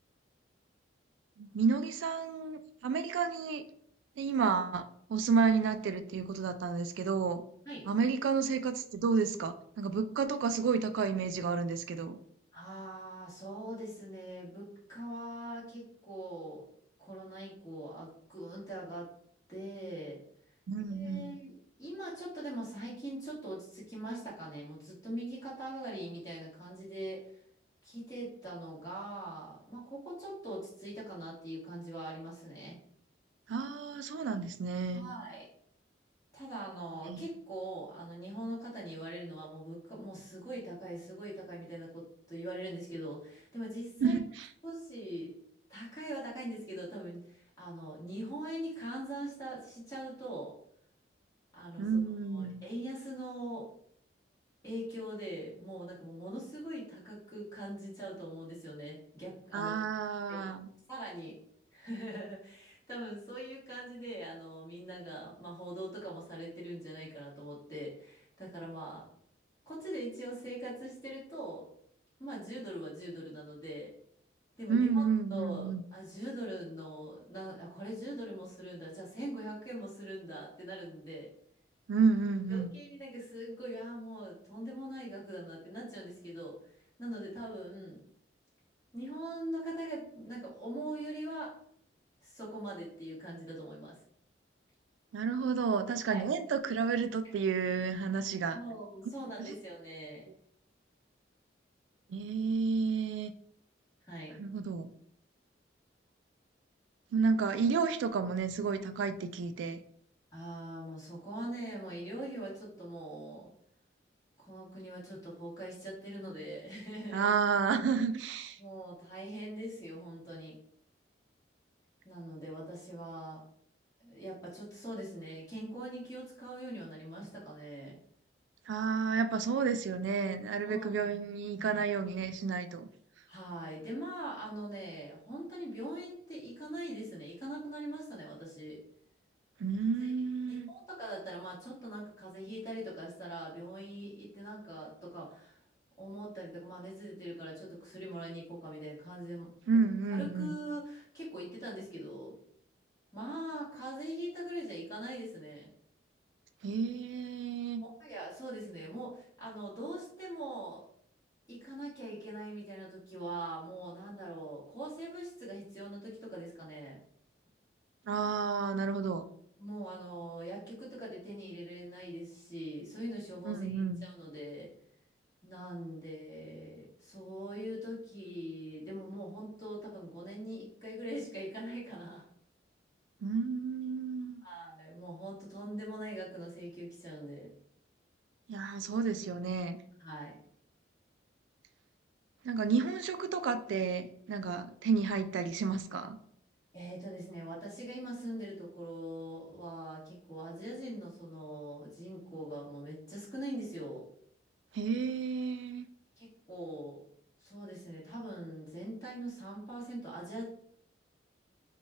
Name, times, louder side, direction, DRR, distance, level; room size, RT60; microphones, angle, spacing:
voice 1, 1.4-3.6 4.2-7.4 7.9-12.2 20.7-21.4 33.5-35.1 37.1-37.2 44.0-44.5 51.8-52.6 59.5-60.7 74.7-75.8 81.9-82.7 95.1-98.6 99.4-99.5 102.1-103.3 104.4-104.9 107.1-109.8 117.1-118.6 128.7-132.9 139.6-140.7 149.7-150.5 156.6-157.8 168.1-169.3 173.4-174.0 183.2-184.4 188.5-189.8 192.4-196.2 204.7-205.9, right 5 dB, 85° right, 9 dB, 0.3 m, -31 dB
voice 2, 12.5-16.6 17.0-19.1 19.5-20.2 20.9-21.5 21.8-27.3 27.8-32.8 34.9-35.5 36.3-44.2 44.6-45.4 45.7-50.5 51.5-51.9 52.3-53.7 54.6-59.7 60.3-60.4 60.9-61.4 61.7-69.0 69.7-71.6 72.2-73.9 74.6-75.0 75.3-81.3 82.5-86.6 87.0-88.0 88.9-91.5 92.2-94.0 96.1-96.2 98.5-100.3 104.0-104.3 110.3-113.5 114.4-117.3 118.6-120.6 122.0-123.4 124.0-128.0 130.7-131.2 131.6-131.8 133.3-138.8 140.0-140.1 140.5-145.5 146.0-149.8 150.1-152.4 153.1-155.7 158.0-160.8 161.5-167.0 169.2-174.7 175.4-182.2 184.4-187.5 190.0-190.3 196.7-204.0 206.2-207.0 207.4-210.4, right 1 dB, 20° left, -7 dB, 1.6 m, -42 dB
4.0 x 2.3 x 3.6 m, 0.66 s
head